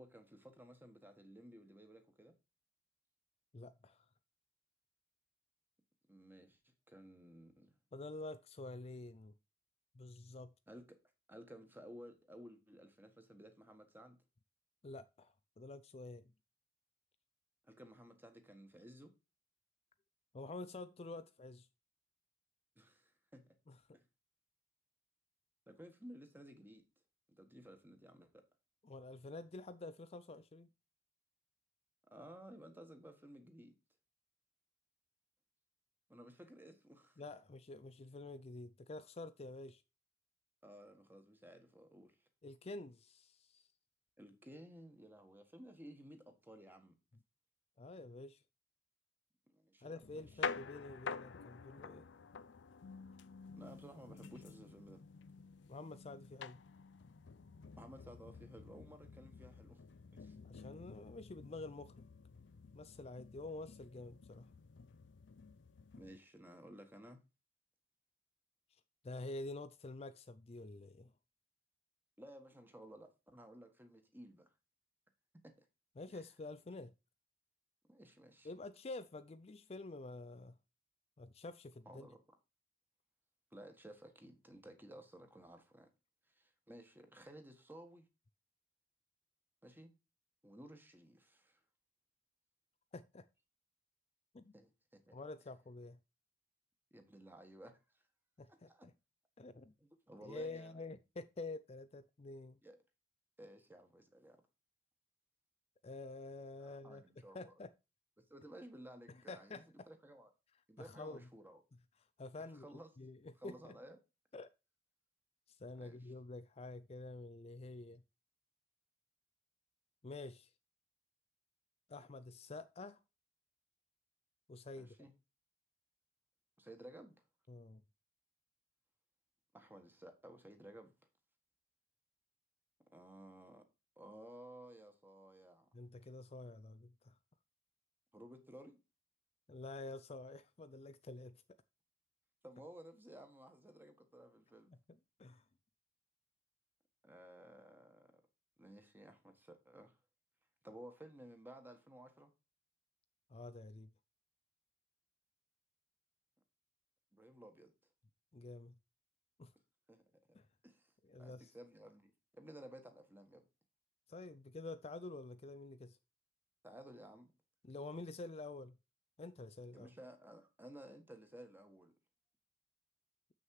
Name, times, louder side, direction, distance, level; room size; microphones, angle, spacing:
voice 1, 0.0-2.3 6.1-6.6 6.9-7.7 10.7-10.8 11.3-14.2 17.6-19.1 22.7-23.4 23.9-24.0 25.7-26.8 27.4-28.4 32.1-33.8 36.1-37.2 40.6-42.3 44.2-46.9 49.5-50.5 53.6-55.0 57.8-59.8 60.1-60.4 66.0-67.2 72.2-74.5 75.4-75.6 76.1-76.2 77.9-78.5 81.8-82.2 83.5-85.9 86.3-88.1 89.6-89.9 90.4-91.6 94.5-95.2 96.9-98.0 98.5-98.9 99.8-100.8 102.6-102.8 103.4-104.4 106.6-107.5 108.3-110.3 110.7-111.6 112.5-112.9 113.4-114.0 115.8-116.1 124.8-125.1 126.6-127.1 129.5-130.9 132.9-133.6 134.0-135.7 138.1-138.8 142.4-144.7 147.0-148.2 148.6-150.0 150.6-152.3 157.1-157.7 159.9-160.0 160.3-160.4 160.6-160.9 161.2-163.4 166.6-167.3 169.7-171.9, right 1 dB, 10° right, 1.5 m, -56 dB
voice 2, 3.5-4.1 7.9-9.3 9.9-10.5 14.8-16.3 20.3-21.7 23.7-24.0 28.8-30.7 37.2-39.8 42.4-43.7 47.8-48.4 49.8-52.1 55.7-56.6 60.4-62.1 62.7-64.5 68.7-71.1 76.0-76.9 78.4-80.6 81.2-82.1 92.9-93.3 94.3-94.5 95.1-96.0 98.4-98.9 99.4-99.7 100.2-102.6 105.8-107.0 107.3-107.7 109.1-109.6 110.8-111.2 112.2-112.7 113.0-113.8 114.3-114.5 115.5-118.0 120.0-120.5 121.9-123.0 124.5-124.9 127.5-127.8 135.7-137.2 139.5-141.4 144.7-144.8 145.2-145.4 153.3-153.9 158.3-158.8 159.4-159.5 160.3-160.5 161.0-161.5 164.1-166.0 167.6-168.8 169.2-169.9, left 2 dB, 35° left, 0.4 m, -49 dB
sound 1, 50.0-66.2, left 5 dB, 85° left, 0.5 m, -49 dB
7.4 x 6.4 x 4.8 m
head